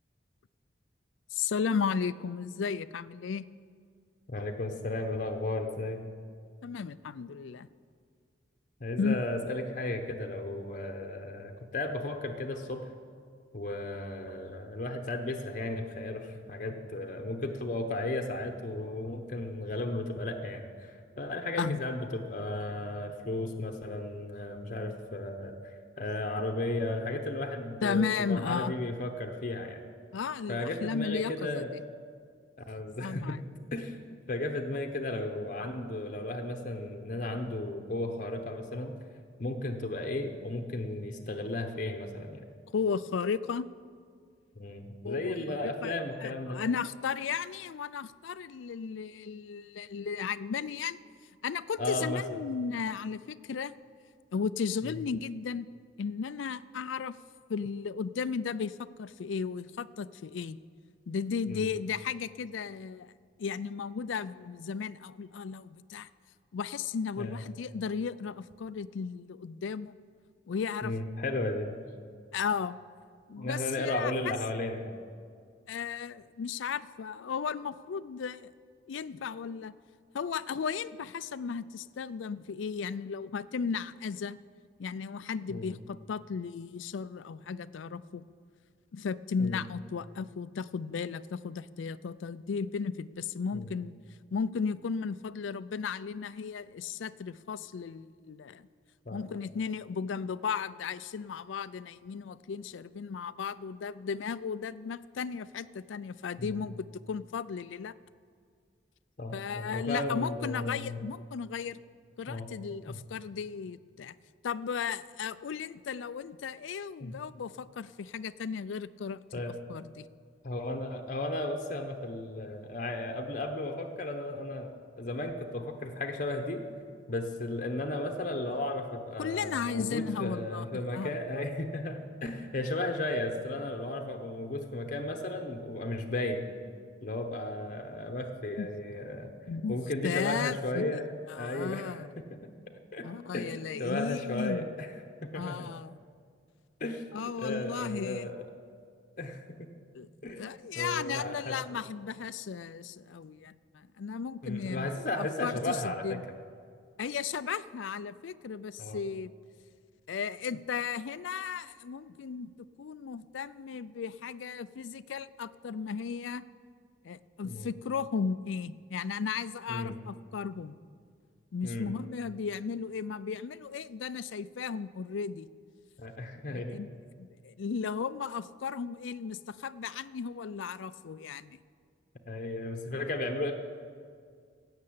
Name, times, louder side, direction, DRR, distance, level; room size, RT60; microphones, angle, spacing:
voice 1, 1.3-3.5 6.6-7.7 9.0-9.2 21.6-21.8 27.8-28.7 30.1-31.8 33.0-33.4 42.7-43.7 45.0-45.9 46.2-51.0 51.4-53.7 54.3-55.7 56.0-57.2 57.5-60.6 61.1-63.1 63.4-66.1 66.5-70.0 70.5-70.9 72.3-72.8 73.3-74.1 75.7-78.5 78.9-79.7 80.1-84.4 84.8-88.2 88.9-94.0 94.3-98.6 99.1-107.9 109.3-111.8 112.2-114.1 114.4-120.1 129.2-130.7 130.9-131.1 138.6-138.7 139.5-142.1 143.0-144.7 145.3-145.9 147.1-148.3 149.9-150.1 150.4-156.2 157.0-159.3 160.1-162.5 162.8-166.4 167.0-170.8 171.5-175.5 176.5-176.9 177.2-181.6, left 6 dB, 90° left, 16 dB, 0.4 m, -35 dB
voice 2, 4.3-6.0 8.8-12.9 13.5-29.8 30.5-31.7 32.7-33.4 33.7-34.0 34.3-39.0 39.4-42.4 44.6-46.6 51.8-52.2 54.8-55.0 61.5-61.7 67.2-67.4 70.8-71.8 73.4-74.9 85.5-85.8 89.4-89.6 93.5-93.7 99.1-99.2 106.4-106.6 109.2-111.1 112.3-112.5 112.9-113.0 117.0-117.2 119.3-119.5 120.4-126.6 127.1-136.4 137.0-139.3 139.7-141.1 141.4-143.1 143.3-144.9 145.2-145.7 146.8-148.4 149.2-149.7 150.2-150.5 150.7-151.6 154.4-156.0 158.8-159.0 167.4-167.7 169.7-170.0 171.6-171.9 176.0-176.8 182.3-183.5, left 2 dB, 45° left, 4 dB, 0.9 m, -35 dB
16.0 x 6.7 x 8.5 m, 2.1 s
head